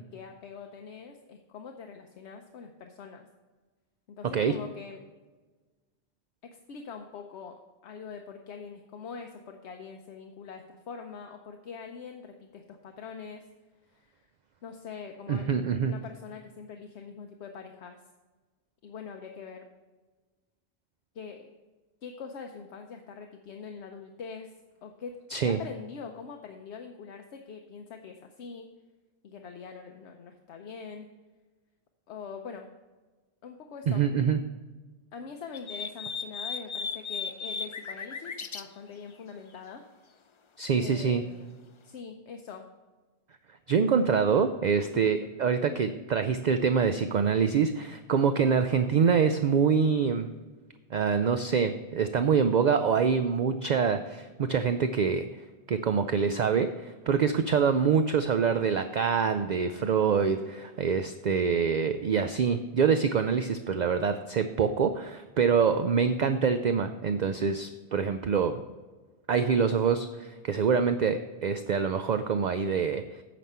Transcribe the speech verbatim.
qué apego tenés, es cómo te relacionás con las personas. Ok. Entonces, como que explica un poco algo de por qué alguien es como es, o por qué alguien se vincula de esta forma, o por qué alguien repite estos patrones. No sé, como Ujú, ujú. una persona que siempre elige el mismo tipo de parejas. Y bueno, habría que ver qué, qué cosa de su infancia está repitiendo en la adultez, o qué, qué Sí. aprendió, cómo aprendió a vincularse, que piensa que es así y que en realidad no, no, no está bien. O bueno, un poco Ujú, eso. ujú. A mí esa me interesa más que nada y me parece que el del psicoanálisis está bastante bien fundamentada. Sí, sí, sí. Eh, sí, eso. Yo he encontrado, este, ahorita que trajiste el tema de psicoanálisis, como que en Argentina es muy, ah, no sé, está muy en boga o hay mucha, mucha gente que, que como que le sabe, porque he escuchado a muchos hablar de Lacan, de Freud, este, y así. Yo de psicoanálisis, pues la verdad sé poco, pero me encanta el tema. Entonces, por ejemplo, hay filósofos que seguramente, este, a lo mejor como ahí de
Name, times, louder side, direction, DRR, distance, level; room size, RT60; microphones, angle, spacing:
voice 1, 0.1-3.3 4.1-5.0 6.5-13.5 13.9-14.2 14.6-15.5 15.8-18.0 18.8-19.7 21.1-21.5 22.0-24.5 24.8-25.2 25.4-28.7 29.2-31.1 32.1-32.7 33.4-34.0 35.1-39.8 40.8-41.6 41.8-42.6 44.9-45.1, left 5 dB, 75° left, 4 dB, 1.0 m, -43 dB
voice 2, 15.3-15.9 25.3-25.6 33.9-34.4 40.6-41.2 43.7-50.3 50.9-55.3 55.7-68.6 69.3-73.0, right 6 dB, 55° right, 9 dB, 0.5 m, -25 dB
sound 1, 35.5-38.6, left 5 dB, 50° left, 0.3 m, -36 dB
9.2 x 6.0 x 5.5 m, 1.3 s
omnidirectional pair, 1.2 m